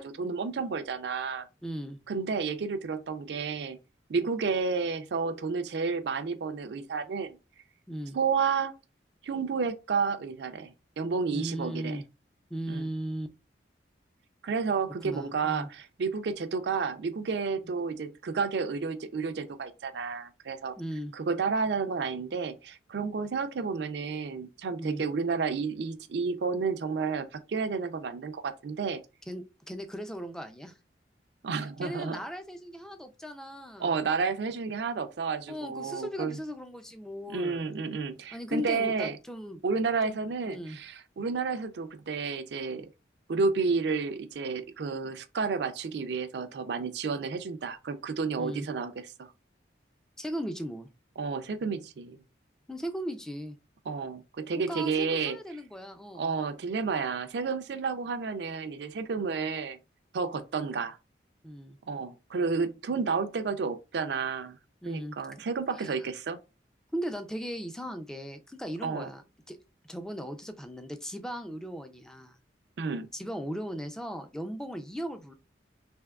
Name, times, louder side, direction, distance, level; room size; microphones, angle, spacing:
voice 1, 0.0-1.5 2.1-3.8 4.1-7.4 8.1-8.8 9.2-12.0 12.7-12.9 14.4-20.8 21.1-29.0 31.4-32.2 33.8-36.4 37.3-39.2 39.6-42.9 43.3-48.9 49.2-49.3 51.2-52.2 53.9-55.4 56.2-59.8 60.1-61.0 61.9-64.6 64.9-66.4 68.8-69.1 72.8-73.1, right 5 dB, 65° right, 0.4 m, -31 dB
voice 2, 1.6-2.0 7.9-8.2 11.3-12.0 12.5-13.3 15.0-15.7 20.8-21.1 24.8-25.0 29.3-30.7 31.8-34.0 35.5-37.7 38.3-39.6 40.0-40.1 40.5-40.8 48.4-48.7 50.2-50.9 52.7-53.6 54.5-56.3 59.4-59.5 61.4-61.8 64.8-65.2 65.7-66.0 66.9-69.6 69.9-72.4 73.1-75.3, equal, 5° left, 0.3 m, -37 dB
3.4 x 2.8 x 2.3 m
head